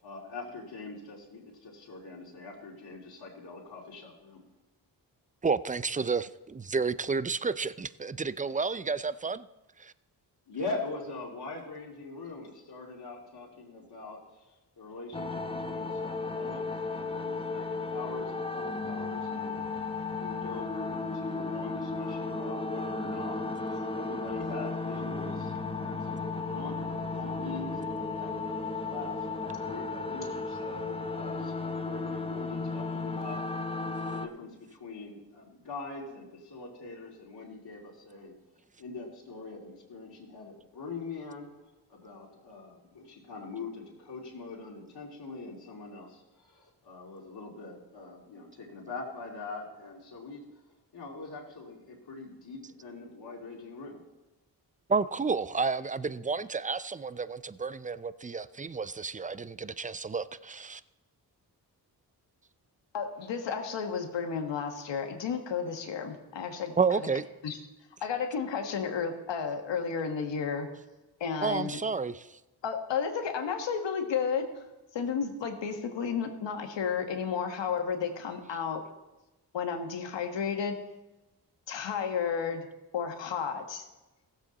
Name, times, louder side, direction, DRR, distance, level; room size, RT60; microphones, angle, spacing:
voice 1, 0.0-4.4 10.5-19.8 20.2-28.4 28.8-33.5 34.1-38.3 38.8-41.5 41.9-50.4 50.9-54.0, left 3 dB, 60° left, -6 dB, 2.6 m, -43 dB
voice 2, 5.4-9.5 9.8-9.9 54.9-60.8 66.8-67.2 71.4-72.4, right 4 dB, 20° right, 16 dB, 0.5 m, -31 dB
sound 1, 15.1-34.3, left 3 dB, 15° left, 1.1 m, -34 dB
voice 3, 62.9-67.0 67.4-67.6 68.0-70.7 71.2-71.8 72.6-74.6 74.9-78.8 79.5-80.8 81.7-82.7 82.9-83.9, left 6 dB, 85° left, 5 dB, 1.6 m, -32 dB
16.5 x 7.6 x 4.1 m, 1.1 s
cardioid pair, 50°, 43 cm